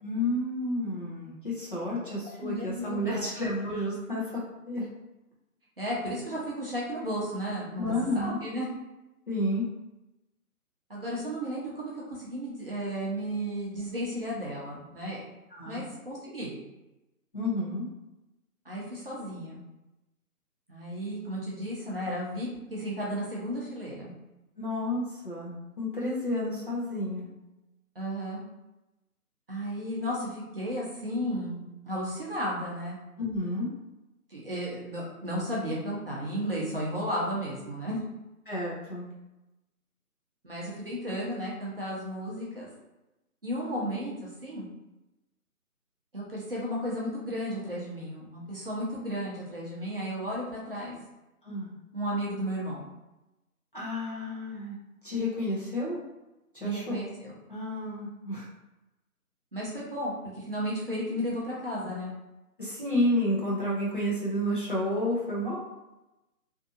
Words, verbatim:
Hum, que sorte a sua que essa mulher te levou justo nessa feira. É, por isso que eu já fui com o cheque no bolso, né, nunca se Aham, sabe, né. sim. Agora eu só não me lembro como é que eu consegui me de eh, me desvencilhar dela, né, Tá. mas consegui. Uhum. Aí fui sozinha. Aí, como eu te disse, né, era V I P, fiquei sentada na segunda fileira. Nossa, com treze anos sozinha. Aham. Aí, nossa, eu fiquei, assim, alucinada, né. Uhum. Fi eh, não não sabia cantar em inglês, só enrolava mesmo, né. Hum, certo. Mas eu fui tentando, né, cantar as músicas. Em um momento, assim, eu percebo uma coisa muito grande atrás de mim, uma pessoa muito grande atrás de mim, aí eu olho pra trás, Hã. um amigo do meu irmão. Ah, te reconheceu? Te Me achou? reconheceu. Ah. Mas foi bom, porque finalmente foi ele que me levou pra casa, né. Sim, encontrar alguém conhecido no show foi uma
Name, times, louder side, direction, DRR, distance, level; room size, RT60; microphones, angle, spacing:
voice 1, 0.0-4.4 4.7-4.9 7.8-8.4 9.3-9.7 15.5-15.8 17.3-17.8 24.6-27.3 33.2-33.7 38.5-39.1 51.4-51.7 53.7-54.8 55.0-56.0 56.5-57.0 57.5-58.5 62.6-65.6, left 1 dB, 35° left, -6 dB, 0.6 m, -30 dB
voice 2, 2.4-3.3 5.8-8.7 10.9-15.2 15.7-16.5 18.6-19.6 20.7-24.1 27.9-28.4 29.5-33.0 34.3-38.0 40.4-42.7 43.4-44.1 44.4-44.7 46.1-51.0 51.9-52.8 56.6-57.3 59.5-62.1, equal, 40° right, -5 dB, 0.6 m, -34 dB
2.6 x 2.6 x 2.4 m, 0.98 s
hypercardioid pair, 170°, 45 cm